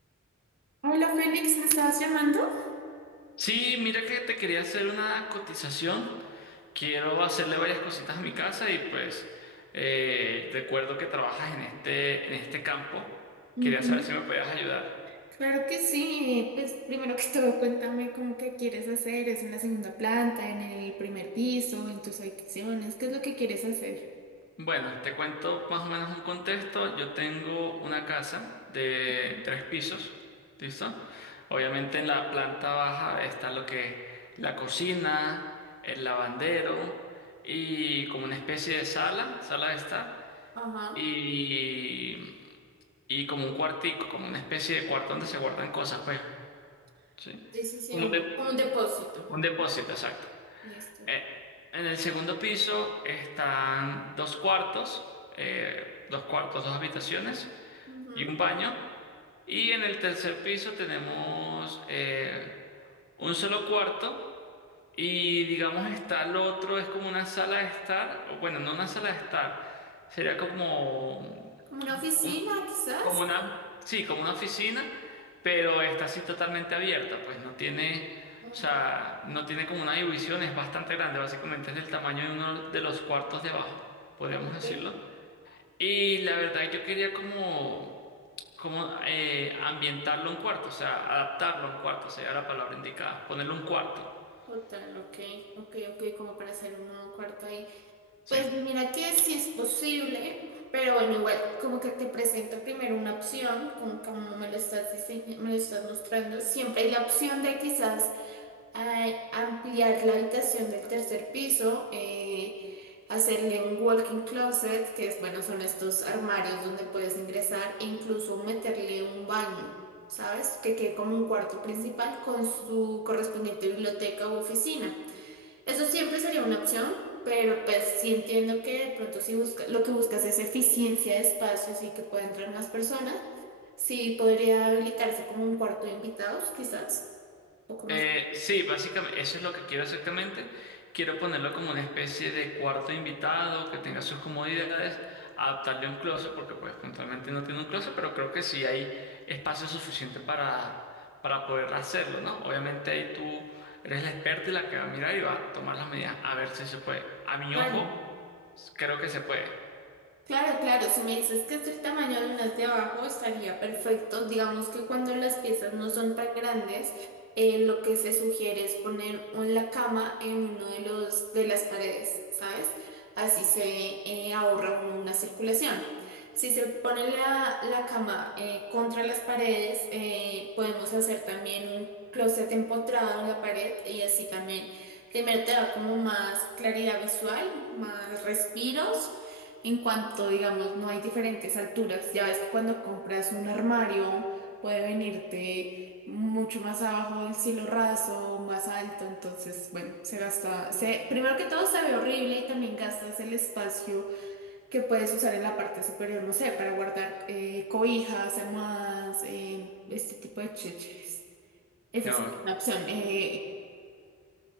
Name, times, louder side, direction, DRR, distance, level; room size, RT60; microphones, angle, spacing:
voice 1, 0.8-2.6 13.6-14.1 15.4-24.0 29.2-29.4 40.6-41.0 47.5-49.3 50.6-51.1 57.9-58.3 71.7-73.1 78.4-78.8 84.3-84.9 94.5-97.8 98.3-108.5 108.7-119.7 120.1-133.3 133.8-137.0 137.7-138.0 157.5-157.9 160.3-167.1 167.4-172.1 172.4-211.1 211.9-213.4, right 3 dB, 45° right, 3 dB, 2.2 m, -30 dB
voice 2, 3.4-13.1 13.6-14.9 24.6-30.1 30.6-35.4 35.8-40.1 41.0-42.3 43.1-46.3 47.2-47.4 47.9-48.2 49.3-50.1 50.5-51.2 51.7-55.0 55.3-58.7 59.5-62.5 63.2-64.2 65.0-71.5 71.9-72.4 73.0-73.5 73.9-83.8 84.2-84.9 85.5-87.9 88.6-94.1 98.3-98.4 137.9-157.9 158.6-159.5 212.0-212.3, left 3 dB, 45° left, 6 dB, 2.0 m, -31 dB
24.0 x 17.5 x 7.0 m, 2.4 s
head